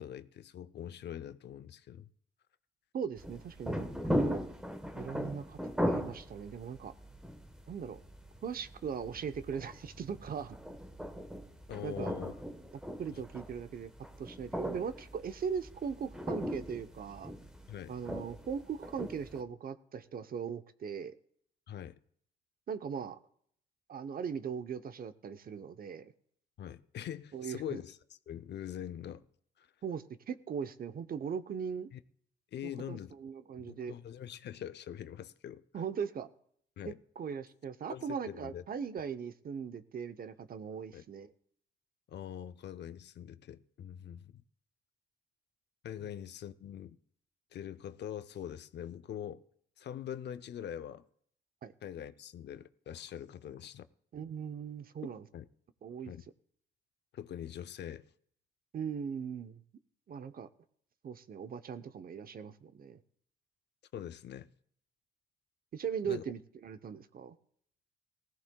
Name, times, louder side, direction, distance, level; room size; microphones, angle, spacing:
voice 1, 0.0-2.1 11.7-12.3 17.7-17.9 21.7-22.0 26.6-28.0 28.3-29.2 29.6-29.7 31.9-32.0 32.5-33.1 33.6-35.8 36.8-37.0 37.9-38.6 40.9-41.0 42.1-44.4 45.8-47.0 47.5-49.4 49.8-51.0 51.8-53.9 55.3-55.5 56.1-56.2 57.1-58.0 63.9-64.5 66.1-66.2, left 10 dB, 60° left, 0.6 m, -43 dB
voice 2, 2.9-4.4 4.9-6.9 7.7-8.0 8.4-10.6 11.8-12.1 13.0-13.9 14.2-17.3 17.9-21.1 22.7-23.2 23.9-26.1 27.3-27.8 29.8-31.9 32.6-33.9 35.7-36.3 36.9-41.3 46.0-46.1 51.6-51.7 54.1-55.2 55.8-56.1 58.7-59.6 60.1-60.5 61.0-63.0 65.7-67.4, right 7 dB, 50° right, 0.8 m, -39 dB
sound 1, 3.2-19.4, equal, 5° right, 1.2 m, -39 dB
19.0 x 16.0 x 2.3 m
cardioid pair, 90°, 20 cm